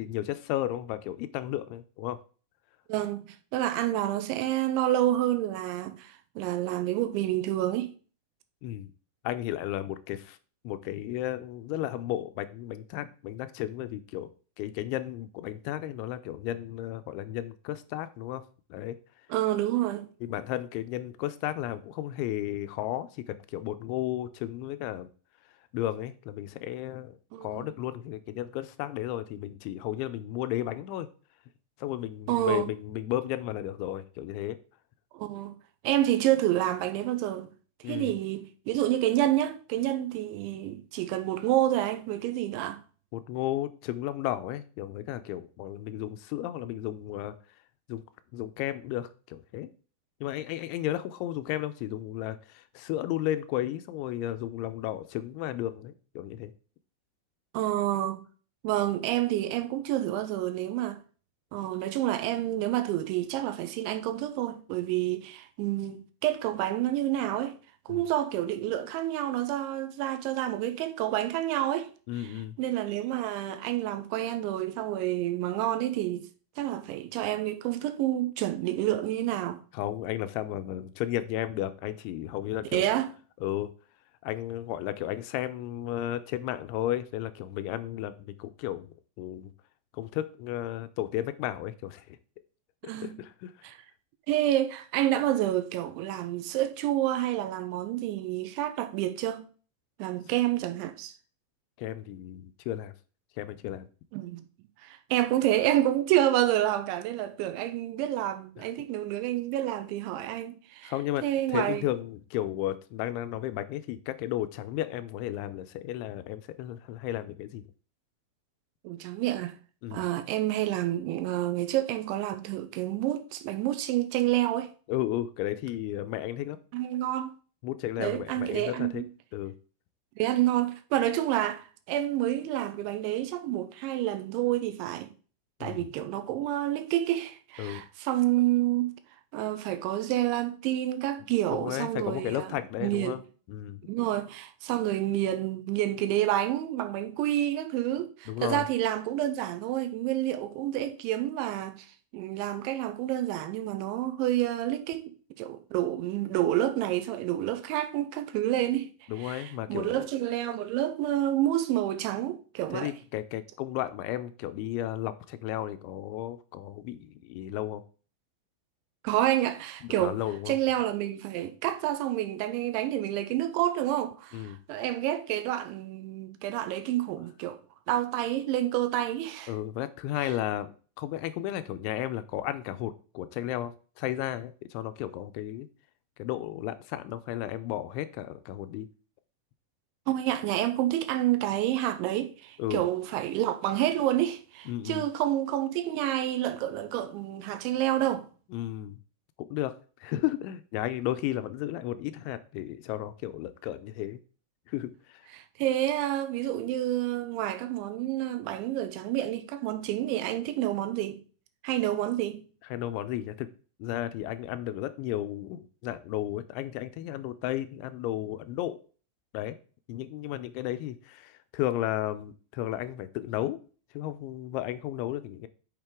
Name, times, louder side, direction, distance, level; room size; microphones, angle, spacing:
voice 1, 0.0-2.2 8.6-8.9 9.2-10.4 10.6-14.3 14.6-18.4 18.7-19.0 20.2-25.1 25.7-31.1 31.8-34.6 37.8-38.1 43.1-47.3 47.9-48.0 48.3-49.7 50.2-56.5 67.9-68.1 72.1-72.6 79.7-82.8 83.4-83.7 84.2-89.5 89.9-92.2 92.8-93.5 101.8-102.9 103.4-103.9 108.6-108.7 110.8-117.6 119.8-120.0 124.9-126.6 127.6-129.0 129.3-129.5 135.6-135.9 137.6-137.8 141.5-143.2 143.5-143.8 148.3-148.7 159.1-160.0 162.7-167.8 169.8-170.6 174.3-174.6 179.5-185.7 186.2-188.9 192.6-192.8 194.7-195.0 198.5-199.0 199.4-204.2 204.7-205.2 212.7-213.5 213.8-218.8 219.3-219.6 219.9-223.6 223.9-225.5, left 13 dB, 85° left, 2.9 m, -33 dB
voice 2, 2.9-7.9 19.3-20.1 27.3-27.7 32.3-32.7 35.1-35.6 35.8-37.5 37.9-42.8 57.5-58.2 58.6-61.0 61.5-67.5 67.9-71.9 72.2-76.3 76.6-79.6 82.7-83.1 92.9-93.2 93.6-93.8 94.3-99.5 100.0-101.1 104.1-104.4 104.8-110.9 111.2-111.8 118.8-119.6 119.9-124.7 126.7-127.3 128.0-129.0 130.2-135.1 135.6-138.9 139.3-142.5 142.8-143.2 143.8-151.9 152.1-158.9 159.2-162.9 169.0-170.2 170.5-177.6 177.9-179.5 190.1-198.3 205.3-211.2 211.6-212.4, right 13 dB, 85° right, 3.0 m, -28 dB
8.8 x 6.0 x 3.6 m
omnidirectional pair, 5.4 m